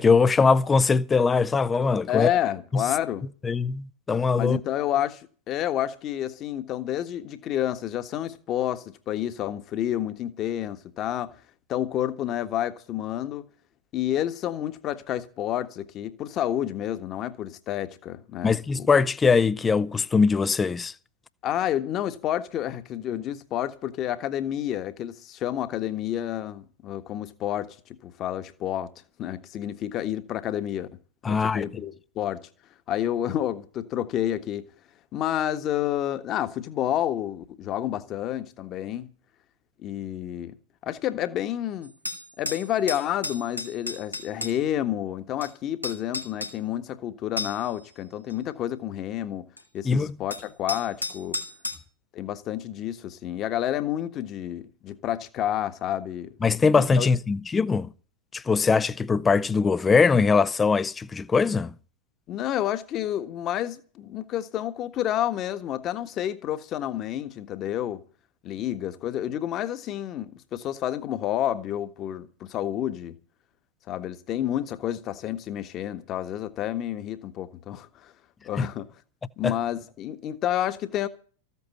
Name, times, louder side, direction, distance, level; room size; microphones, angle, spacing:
voice 1, 0.0-2.3 2.7-2.8 3.4-4.6 18.4-20.9 31.2-31.7 49.8-50.1 56.4-57.9 58.3-61.7 78.6-78.7 79.4-79.5, left 5 dB, 15° left, 0.7 m, -21 dB
voice 2, 2.1-3.3 4.4-11.3 11.7-13.4 13.9-18.9 21.4-28.9 29.2-30.9 31.2-32.5 32.9-34.7 35.1-39.1 39.8-40.5 40.8-41.9 42.4-49.5 49.7-51.4 52.1-57.1 62.3-68.0 68.4-73.2 73.9-78.1 78.4-78.9 79.4-81.1, left 11 dB, 35° left, 1.5 m, -29 dB
sound 1, 41.8-44.5 45.4-45.5 45.8-46.5 47.4-47.8 48.3-48.4 49.6-49.7 50.3-51.8, left 2 dB, 90° left, 1.9 m, -33 dB
15.0 x 8.3 x 8.5 m
figure-of-eight pair, 90°, 0 cm